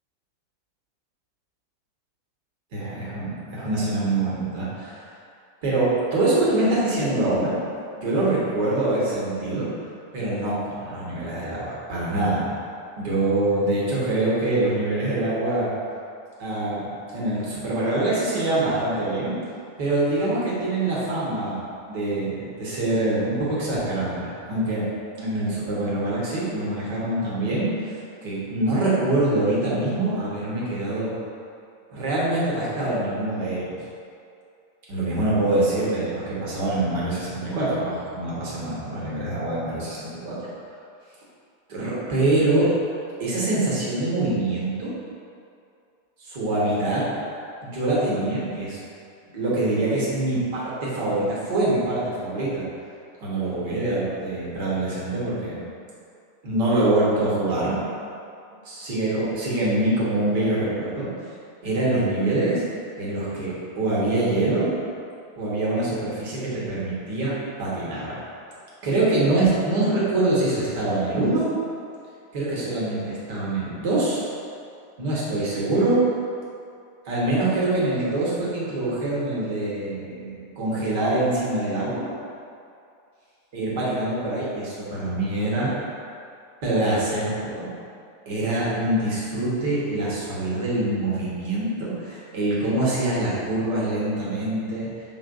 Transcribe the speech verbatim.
Es, un, es una escena muy bonita. Pero todo eso que tú me estás diciendo ahora, yo lo recuerdo haber sentido, pero no con los niveles del agua, para nada. Yo, de hecho, creo que los niveles del agua ah, en el Super Mario Galaxy se llevan bastante bien, pero digamos que tienen la fama de, de ser eh, un poco exagerados, aunque en el Super Mario Galaxy lo manejaron tan bien que no recuerdo ahorita mismo haberme quedado realmente atascado en ninguno de ellos. Lo mismo no puedo decir de los que pasaban en el Mario sesenta y cuatro, abajo como la pasaban los niveles de agua del Mario sesenta y cuatro. Pero esa sensación de movimiento, suavidad, yo la tenía, que es lo que diría que es mi parte favorita, fue mi parte favorita cuando lo jugué de, ado- de preadolescente, porque no lo he vuelto a jugar, sigue, co- sigue en mí como un bello recuerdo. Eran los niveles en los que o había hielo o había una superficie que te permitía patinar. Creo que no es, no recuerdo si eso estaba en el uno, creo que solamente estaba en el dos, no estoy seguro. Al menos creo que en el dos fue que introdujeron el de congelar encima del agua e ir patinando por ahí, y eso para mí era placer puro. Era un disfrute, la suavidad del movimiento, el cómo hacías las curvas lentamente,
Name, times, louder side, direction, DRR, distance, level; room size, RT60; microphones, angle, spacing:
voice 1, 2.7-5.1 5.6-7.6 8.0-9.7 10.1-12.4 13.0-15.7 16.4-19.3 19.8-24.8 25.2-31.1 31.9-33.7 34.9-40.5 41.7-42.7 43.2-44.9 46.3-47.0 47.6-48.8 49.3-52.6 53.2-55.6 56.4-57.8 58.6-61.1 61.6-62.6 63.0-64.7 65.3-67.3 67.6-68.2 68.8-71.5 72.3-74.3 75.0-76.0 77.0-82.1 83.5-85.7 86.6-87.7 88.2-94.9, right 2 dB, 50° right, -7 dB, 1.4 m, -24 dB
5.2 x 3.1 x 2.7 m, 2.4 s
figure-of-eight pair, 90°, 0 cm